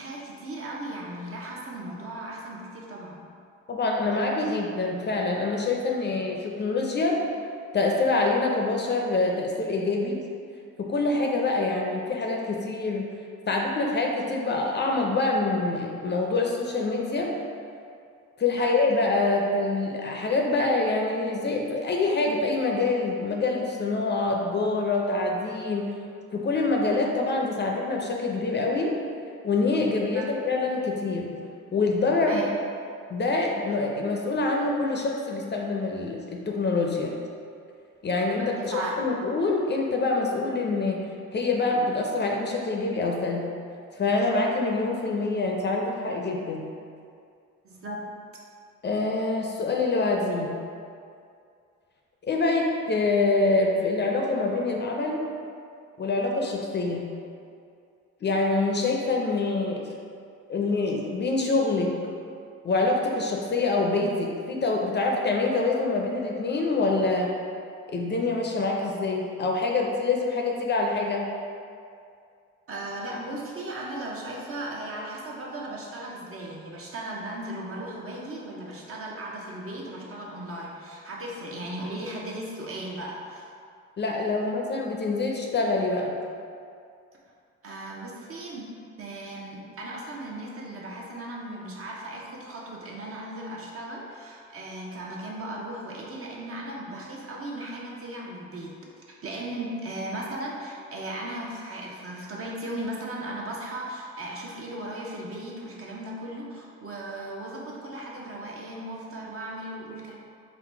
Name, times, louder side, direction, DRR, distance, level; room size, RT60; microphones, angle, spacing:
voice 1, 0.0-3.3 18.6-18.7 30.1-30.2 32.3-32.6 38.4-39.0 47.6-48.0 72.7-83.5 87.6-88.7 89.0-98.8 99.1-110.1, right 1 dB, 50° right, -3 dB, 0.8 m, -37 dB
voice 2, 3.7-7.2 7.7-10.2 10.8-13.1 13.5-17.3 18.4-25.9 26.3-28.9 29.4-31.4 31.7-32.5 33.1-37.1 38.0-41.0 41.3-43.5 43.9-46.6 48.8-50.5 52.3-55.2 56.0-57.1 58.2-59.8 60.5-61.9 62.6-67.3 67.9-71.2 84.0-86.1, left 3 dB, 35° left, 0 dB, 0.5 m, -25 dB
3.8 x 2.2 x 4.4 m, 2.4 s
cardioid pair, 90°, 30 cm